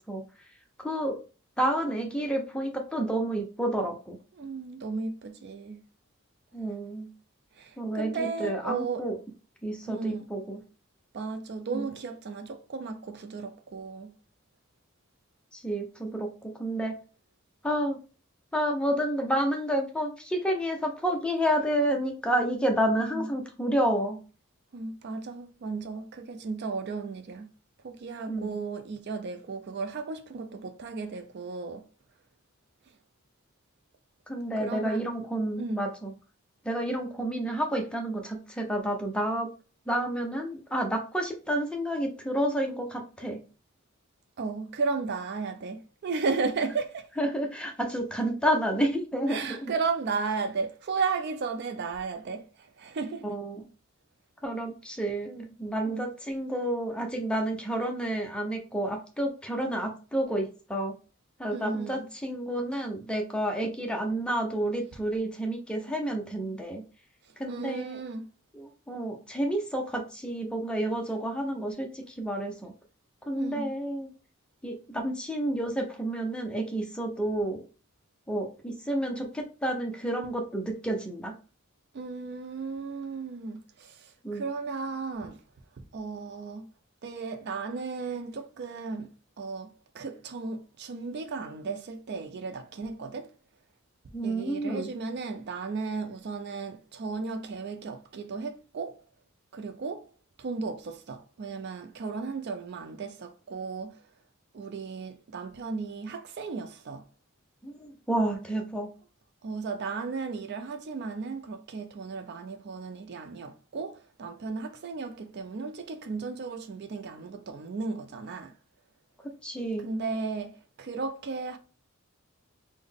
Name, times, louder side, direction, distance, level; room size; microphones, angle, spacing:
voice 1, 0.8-1.2 1.6-4.2 6.5-7.1 7.8-9.1 9.6-10.6 11.7-11.9 15.5-17.0 17.6-18.0 18.5-24.2 28.3-28.6 34.3-36.1 36.6-39.5 39.9-43.4 47.2-49.7 53.2-53.6 54.4-60.9 61.4-66.8 67.4-68.0 68.5-72.7 73.3-74.1 74.6-77.6 78.3-81.3 84.2-84.4 94.1-94.9 107.6-108.9 119.4-119.9, right 1 dB, 5° left, 0.5 m, -30 dB
voice 2, 4.4-5.8 7.6-9.1 9.9-10.3 11.1-14.1 23.0-23.3 24.7-27.5 27.8-31.8 34.6-35.1 35.6-35.8 44.4-47.1 49.3-53.2 55.8-56.1 61.5-62.1 67.5-68.3 73.3-73.7 81.9-85.4 85.8-86.7 87.0-89.1 89.4-89.7 89.9-93.3 94.2-99.0 99.5-100.1 100.4-104.0 104.5-107.0 109.4-118.5 119.8-121.6, right 4 dB, 50° right, 0.4 m, -35 dB
3.7 x 2.1 x 3.4 m
head